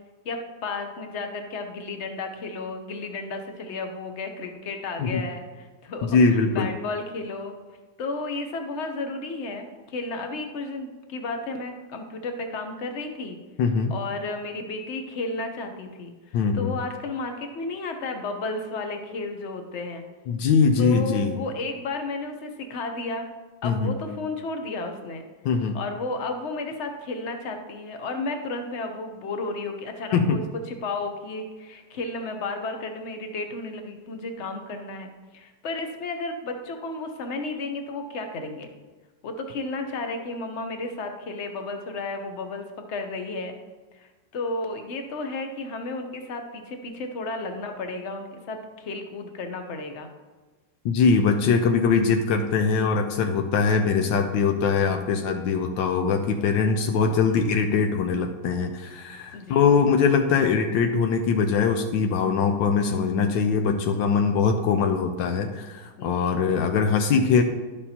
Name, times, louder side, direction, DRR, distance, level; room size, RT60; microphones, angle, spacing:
voice 1, 0.2-7.5 8.0-13.4 13.9-20.0 20.8-23.3 23.6-25.2 25.7-38.7 39.2-43.5 43.9-50.1 57.3-57.5 59.3-59.8 66.0-66.4, left 3 dB, 50° left, 5 dB, 0.8 m, -33 dB
voice 2, 6.0-6.7 13.6-13.9 16.3-16.7 20.3-21.4 23.6-24.0 25.4-25.8 30.1-30.4 50.8-67.4, left 5 dB, 80° left, 5 dB, 1.3 m, -22 dB
11.5 x 6.8 x 2.8 m, 1.3 s
omnidirectional pair, 2.0 m